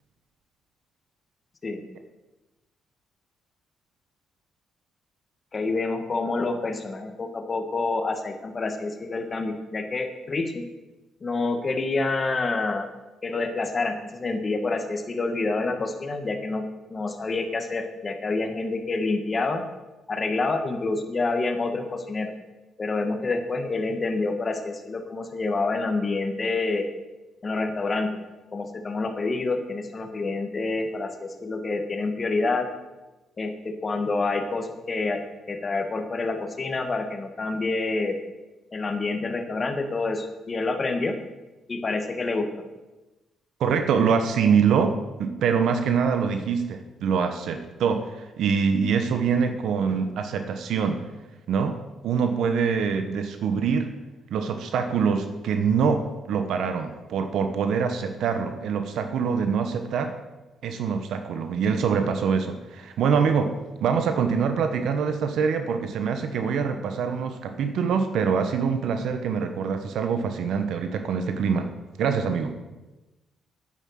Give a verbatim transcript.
Sí, que ahí vemos cómo los personajes poco a poco aceptan, por así decirlo, el cambio, ya que Richie no quería que lo desplazaran, se sentía, por así decirlo, olvidado en la cocina, ya que no, no sabía qué hacer, ya que había gente que limpiaba, arreglaba, incluso ya habían otros cocineros, pero vemos que después él entendió, por así decirlo, cómo se llevaba el ambiente en los restaurantes, cómo se toman los pedidos, quiénes son los clientes, por así decirlo, que tienen prioridad, este, cuando hay cosas que, que traer por fuera de la cocina para que no cambie el ambiente del restaurante, todo eso. Y él lo aprendió y parece que le gustó. Correcto, lo asimiló, pero más que nada lo dijiste, lo aceptó. Y, y eso viene con aceptación, ¿no? Uno puede descubrir los obstáculos que no lo pararon por, por poder aceptarlo. El obstáculo de no aceptar es un obstáculo y él sobrepasó eso. Bueno, amigo, vamos a continuar platicando de esta serie porque se me hace que voy a repasar unos capítulos, pero ha sido un placer que me recordaste algo fascinante ahorita con este clima. Gracias, amigo.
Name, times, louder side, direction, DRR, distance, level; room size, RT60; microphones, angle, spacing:
voice 1, 5.5-10.6 11.2-12.9 13.2-19.6 20.1-22.3 22.8-26.9 27.4-28.1 28.5-32.7 33.4-35.2 35.5-38.2 38.7-41.2 41.7-42.5, left 3 dB, 35° left, 6 dB, 1.7 m, -27 dB
voice 2, 43.6-51.0 51.5-51.8 52.0-53.9 54.3-60.1 60.6-63.5 63.8-71.7 72.0-72.5, right 6 dB, 75° right, 7 dB, 1.1 m, -24 dB
10.0 x 9.3 x 6.5 m, 1.1 s
cardioid pair, 90°, 0 cm